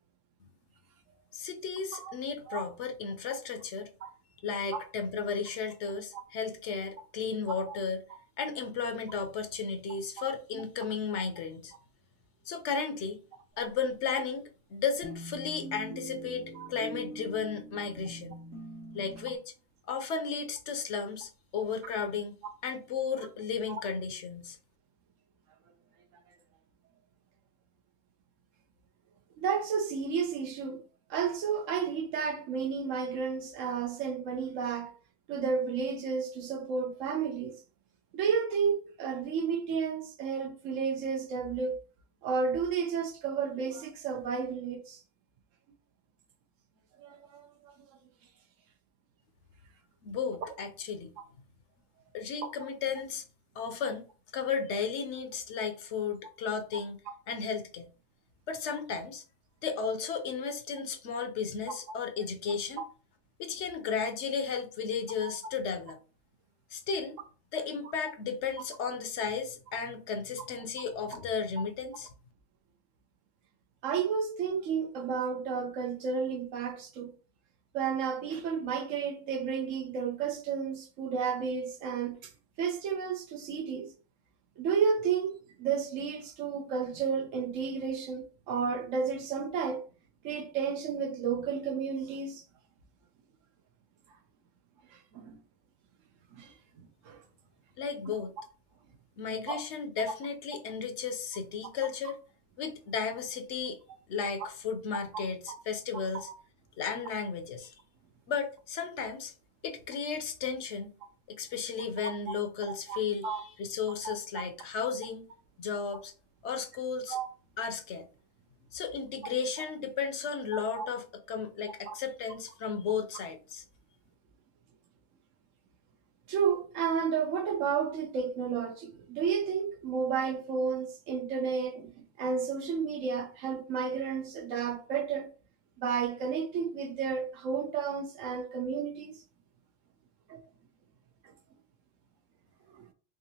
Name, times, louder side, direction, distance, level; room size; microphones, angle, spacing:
voice 1, 1.3-3.9 4.4-8.0 8.4-11.7 12.5-13.2 13.6-18.4 18.9-19.4 19.9-24.6 50.0-51.2 52.1-53.2 53.6-54.1 54.3-57.0 57.3-57.9 58.5-59.2 59.6-62.8 63.4-66.0 66.7-67.2 67.5-72.1 97.8-98.3 99.2-102.2 102.6-103.8 104.1-106.3 106.8-107.8 108.3-109.3 109.6-110.9 111.3-115.3 115.6-116.1 116.4-117.2 117.6-118.1 118.7-123.6, left 6 dB, 70° left, 0.9 m, -34 dB
voice 2, 10.2-10.6 16.6-16.7 23.7-23.8 29.4-30.8 31.1-34.9 35.3-37.6 38.1-41.8 42.2-45.0 47.0-47.7 65.2-65.3 73.8-77.1 77.7-82.3 82.6-83.9 84.6-89.9 90.2-92.4 94.9-95.4 96.4-97.2 99.5-99.6 105.5-105.6 112.0-112.3 112.9-113.0 113.2-113.4 114.0-114.1 117.1-117.3 120.5-120.9 121.9-122.0 126.3-131.9 132.2-135.3 135.8-139.1 140.3-140.4 141.2-141.3 142.8-142.9, right 6 dB, 85° right, 1.1 m, -32 dB
sound 1, 15.0-19.4, right 2 dB, 65° right, 1.3 m, -44 dB
3.7 x 3.6 x 2.8 m
omnidirectional pair, 1.3 m